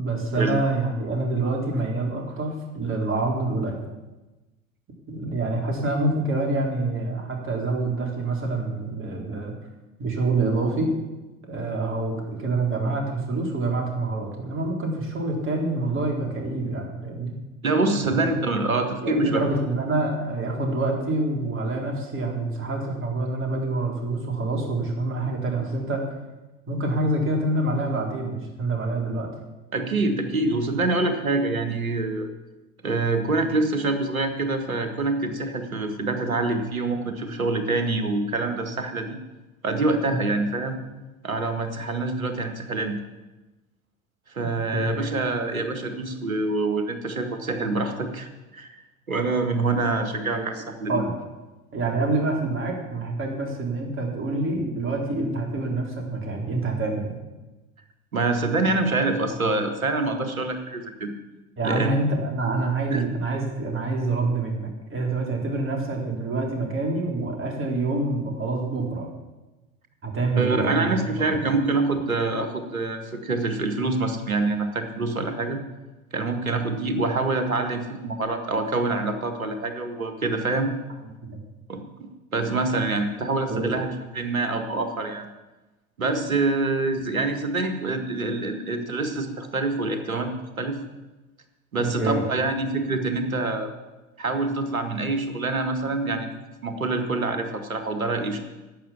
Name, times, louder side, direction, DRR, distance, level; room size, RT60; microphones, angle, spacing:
voice 1, 0.0-3.8 5.1-9.5 10.0-11.0 11.4-17.3 18.0-18.3 19.0-26.0 26.7-29.3 40.1-40.2 44.4-45.0 50.3-50.6 50.9-51.2 51.7-57.1 61.6-69.1 70.0-71.4 81.3-81.4 83.5-83.8 91.8-92.2, right 2 dB, 30° right, 1 dB, 4.1 m, -26 dB
voice 2, 17.6-19.4 29.7-32.3 32.8-39.2 39.6-40.8 41.2-43.0 44.3-48.8 49.1-51.0 58.1-61.1 61.6-61.9 62.9-63.0 70.4-75.6 76.1-80.7 81.7-81.8 82.3-85.3 86.0-90.8 91.7-93.7 94.2-96.3 96.6-98.4, right 3 dB, 80° right, 7 dB, 1.8 m, -26 dB
11.5 x 8.3 x 9.9 m, 1.1 s
figure-of-eight pair, 75°, 41 cm